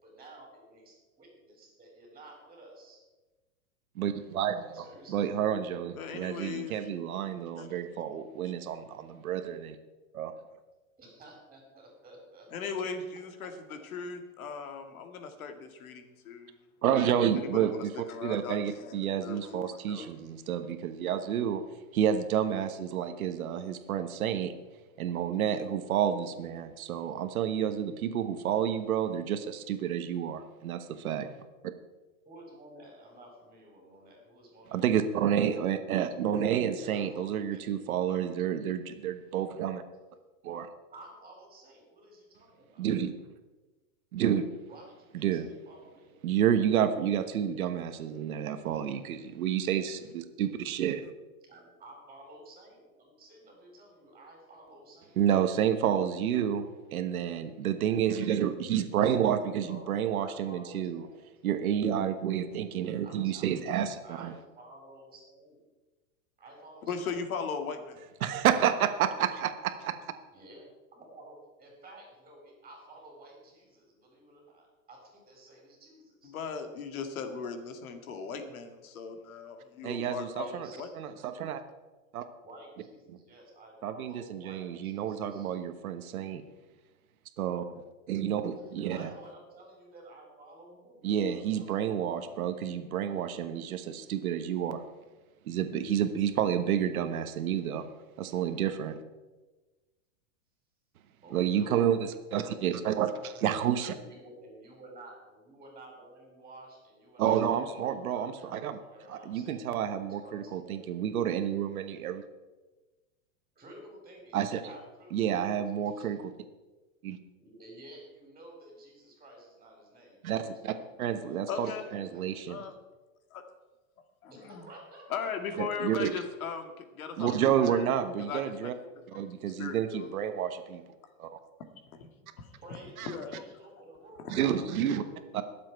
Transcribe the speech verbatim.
But you lied, though. But hold on, Joey. But Yeah, dude, you can't be lying though and bearing false witness on on the brethren, and- bro. anyways, Jesus Christ is the truth. Um, I'm gonna start this reading soon. Bro, If Joey, anybody but wanna before stick we do that, around, gotta get to Yazoo's false teachings and stuff, because Yazoo, he has dumbasses like his uh, his friend Saint and Monet who follow this man. So I'm telling you, Yazoo, the people who follow you, bro, they're just as stupid as you are, and that's the fact. Who is Monet? I'm not familiar with Monet. Who is Monet? I think it's Monet, uh, Monet and Saint. Those are your two followers. They're they're they're both dumb. Or I follow Saint. What is you talking about? Dude, dude, dude. You're you got you got two dumbasses in there that follow you, because what you say is the stupidest shit. I follow Saint. I'm sitting up here telling you I follow Saint. No, Saint follows you, and then the thing is, you guys are he's brainwashed because you brainwashed him into your idiotic way of thinking. Everything you say is asinine. I follow Saint. I follow Wait, so Saint. you follow a white man? Yeah. I follow, in fact, no, I follow white Jesus, believe it or not. I think that Saint is Jesus. But you just said we were listening to a white man, so now you Hey, are Yazoo, stop trying to following stop white trying to stop trying to stop, White Jesus, yes, I stop being follow white disingenuous. You know we're talking Jesus. about your friend Saint. So and you know, yeah, I know, and I'm telling you that I follow him. yeah, he's brainwashed, bro, because you brainwashed him, and he's just as stupid as you are. He's a bi- he's a he's probably a bigger dumbass than you, though. That's the only difference. Like you come in with this gutsy shit, it's like Yahusha. And you, and you were not, and you were not brainwashed, and you were Oh not no, I'm smart, bro. I'm smart. I got. I, you can tell I have more critical thinking. We go to any room, any every. critical thinking. I You said, have critical yeah, I have thinking. more critical thinking. You- And yet you know that Jesus Christ is not his name. That's that's trans. That's called Okay. a translation. Uh, all right, before That everybody you're. just um c- get us Well, off Joey, we're subject, not, but you because I gotta just make address it, Joey, because he's gonna keep brainwashing people. So. Pray, pray, open a room. Dude, you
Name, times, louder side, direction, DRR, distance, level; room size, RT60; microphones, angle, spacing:
voice 1, 0.0-3.0 4.8-5.3 11.0-12.7 14.0-14.1 18.3-18.6 32.3-34.8 36.8-38.5 40.9-42.9 44.6-46.1 51.5-55.2 59.5-61.3 63.0-65.6 66.4-67.1 70.3-76.3 80.4-80.9 82.4-85.5 88.8-92.0 101.2-101.9 103.8-110.9 113.6-116.2 117.4-121.7 122.1-122.4 124.3-125.6 126.5-127.0 132.6-135.4, right 1 dB, 15° right, -1 dB, 3.8 m, -52 dB
voice 2, 4.0-4.9 5.1-9.8 10.1-10.3 16.8-21.6 21.9-24.5 25.0-31.4 34.7-39.8 40.4-40.7 42.8-43.1 44.1-44.4 45.1-45.5 46.2-51.1 55.2-61.0 61.4-64.3 68.2-70.0 79.8-80.7 81.0-81.6 82.1-82.2 83.8-86.4 87.4-87.8 88.1-89.1 91.0-94.8 95.5-97.8 98.2-99.0 101.3-103.9 107.2-108.8 109.1-112.2 114.3-114.6 115.1-116.3 117.0-117.2 120.2-120.7 121.0-122.6 125.6-126.1 127.2-128.7 129.1-130.8 131.2-131.3 133.0-133.1 134.3-135.0 135.3-135.4, right 9 dB, 80° right, 8 dB, 1.3 m, -30 dB
voice 3, 6.0-6.9 7.6-7.7 12.5-16.6 17.3-20.1 66.9-68.0 76.2-80.9 121.5-121.9 122.5-122.7 123.3-123.4 124.2-124.6 125.1-127.3 127.6-127.9 128.2-128.7 129.6-130.1 132.0-132.1 132.4-132.5 133.0-133.4 134.2-134.3, left 5 dB, 75° left, 7 dB, 2.1 m, -38 dB
22.0 x 7.6 x 4.6 m, 1.2 s
hypercardioid pair, 140°, 42 cm